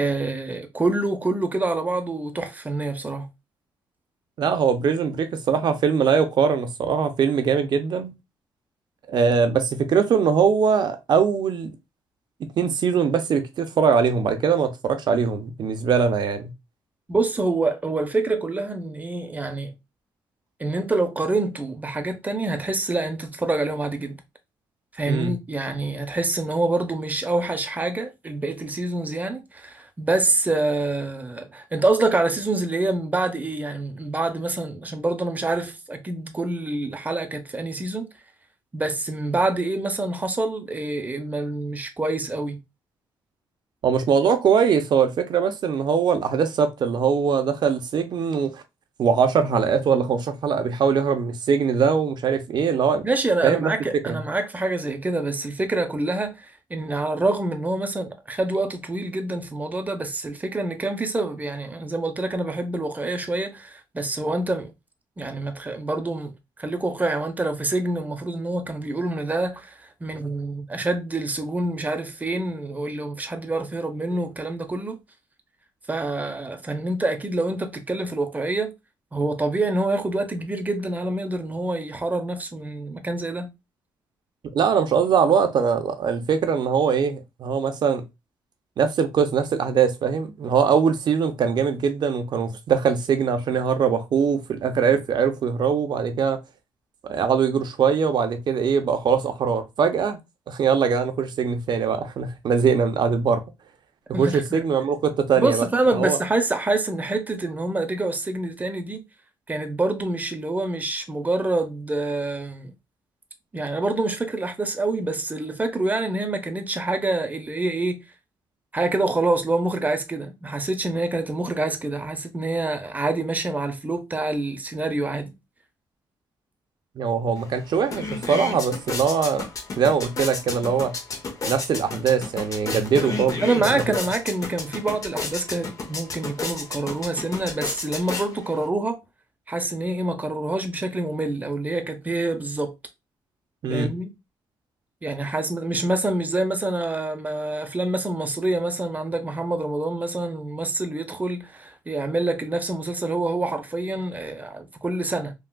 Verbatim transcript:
آه، كله كله كده على بعضه تحفة فنية بصراحة. لا هو بريزون بريك الصراحة فيلم لا يقارن، الصراحة فيلم جامد جدا. آه بس فكرته ان هو اول اتنين سيزون بس بكتير تتفرج عليهم، بعد كده ما تتفرجش عليهم بالنسبة لي انا يعني. بص، هو هو الفكرة كلها ان ايه يعني، ان انت لو قارنته بحاجات تانية هتحس لا انت تتفرج عليهم عادي جدا. فاهمني؟ امم. يعني هتحس ان هو برضو مش اوحش حاجة بقية السيزونز يعني. بس آه انت قصدك على سيزونز اللي هي من بعد ايه يعني؟ من بعد مثلا، عشان برضو انا مش عارف اكيد كل حلقة كانت في انهي سيزون. بس من بعد ايه مثلا حصل إيه ما- مش كويس قوي. هو مش موضوع كويس، هو الفكرة بس ان هو الاحداث ثابتة، اللي هو دخل سجن و... وعشر حلقات ولا خمستاشر حلقة بيحاول يهرب من السجن ده ومش عارف ايه اللي هو. ماشي، انا انا فاهم نفس معاك انا الفكرة. معاك في حاجه زي كده، بس الفكره كلها ان على الرغم ان هو مثلا خد وقت طويل جدا في الموضوع ده، بس الفكره ان كان في سبب. يعني انا زي ما قلت لك انا بحب الواقعيه شويه. بس هو انت م- يعني ما تخ... برضو م- خليك واقعي. وانت لو في سجن المفروض ان هو كانوا بيقولوا ان ده من اشد السجون مش عارف فين، واللي مفيش حد بيعرف يهرب منه والكلام ده كله. ف... فان انت اكيد لو انت بتتكلم في الواقعيه، هو طبيعي ان هو ياخد وقت كبير جدا على ما يقدر ان هو يحرر نفسه من مكان زي ده. لا انا مش قصدي على الوقت، انا الفكرة ان هو ايه، هو مثلا نفس القصة نفس الأحداث، فاهم إن هو أول سيزون كان جامد جدا وكانوا دخل السجن عشان يهرب أخوه، في الآخر عرف عرفوا يهربوا، بعد كده قعدوا يجروا شوية وبعد كده إيه بقى خلاص أحرار فجأة. يلا يا جدعان نخش سجن ثاني بقى، إحنا إحنا زهقنا من قعدة بره، نخش السجن ونعملوا خطة تانية بص، بقى فاهمك. بس فهو. حاسس حاسس ان حته ان هم رجعوا السجن تاني دي كانت برضو مش اللي هو مش مجرد آه، يعني انا برضو مش فاكر الاحداث قوي، بس اللي فاكره يعني ان هي ما كانتش حاجه اللي هي ايه، حاجه كده وخلاص اللي هو المخرج عايز كده. ما حسيتش ان هي كانت المخرج عايز كده، حسيت ان هي عادي ماشيه مع الفلو بتاع السيناريو عادي. هو هو ما كانش وحش الصراحة، بس اللي هو زي ما قلت لك كده اللي هو نفس الأحداث يعني جددوا برضه. انا معاك انا معاك ان كان في بعض الاحداث كانت ممكن يكونوا بيكرروها سنه، بس لما برضو كرروها حاسس ان هي ايه، ما كرروهاش بشكل ممل او اللي هي كانت هي بالظبط. امم. فاهمني؟ يعني حاسس مش مثلا مش زي مثلا ما افلام مثلا مصريه، مثلا عندك محمد رمضان مثلا ممثل بيدخل يعمل لك نفس المسلسل هو هو حرفيا آه، في كل سنه.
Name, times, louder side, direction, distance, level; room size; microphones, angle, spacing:
voice 1, 0.0-3.3 17.1-19.7 20.6-24.2 24.9-38.1 38.7-42.6 53.0-64.7 65.2-75.0 75.9-78.7 79.1-83.5 104.1-104.6 105.4-109.0 109.5-112.7 113.5-118.0 118.7-125.3 133.4-139.0 139.5-142.7 143.7-144.1 145.0-155.3, right 2 dB, 20° right, 0.6 m, -26 dB
voice 2, 4.4-8.1 9.1-11.8 12.6-16.5 25.1-25.3 43.8-48.6 49.0-53.1 53.4-53.7 54.1-54.2 84.5-88.0 88.8-96.4 97.0-100.2 100.5-103.4 104.1-105.7 105.9-106.2 127.0-129.4 129.8-130.9 131.4-133.8 143.6-143.9, right 6 dB, 60° right, 0.6 m, -22 dB
sound 1, 127.4-127.5 127.8-138.7, left 3 dB, 45° left, 0.9 m, -32 dB
3.6 x 2.4 x 2.2 m
cardioid pair, 80°, 8 cm